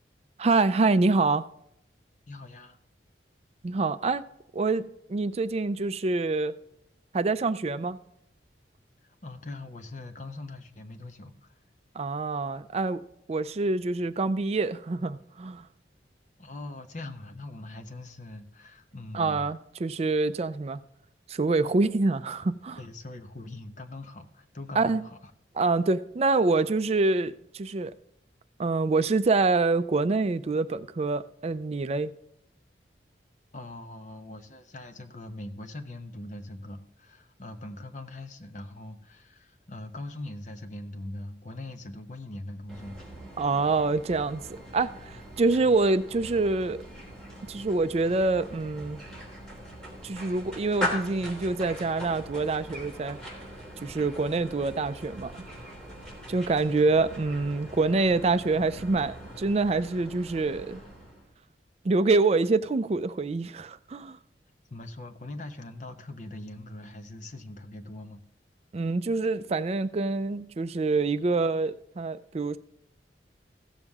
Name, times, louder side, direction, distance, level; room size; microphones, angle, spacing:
voice 1, 0.4-1.5 3.6-4.2 4.5-6.5 7.1-8.0 11.9-13.0 13.3-15.7 19.1-20.8 21.3-22.8 24.7-25.0 25.5-27.9 28.6-32.1 43.4-46.8 47.4-49.0 50.0-53.2 53.8-55.3 56.3-60.8 61.8-64.2 68.7-72.6, right 3 dB, 35° right, 0.4 m, -26 dB
voice 2, 2.3-2.8 9.0-11.4 16.4-19.5 22.8-25.2 33.5-43.0 64.7-68.2, left 2 dB, 45° left, 1.0 m, -41 dB
sound 1, 42.7-61.3, equal, 5° left, 3.2 m, -41 dB
16.0 x 7.2 x 3.6 m
head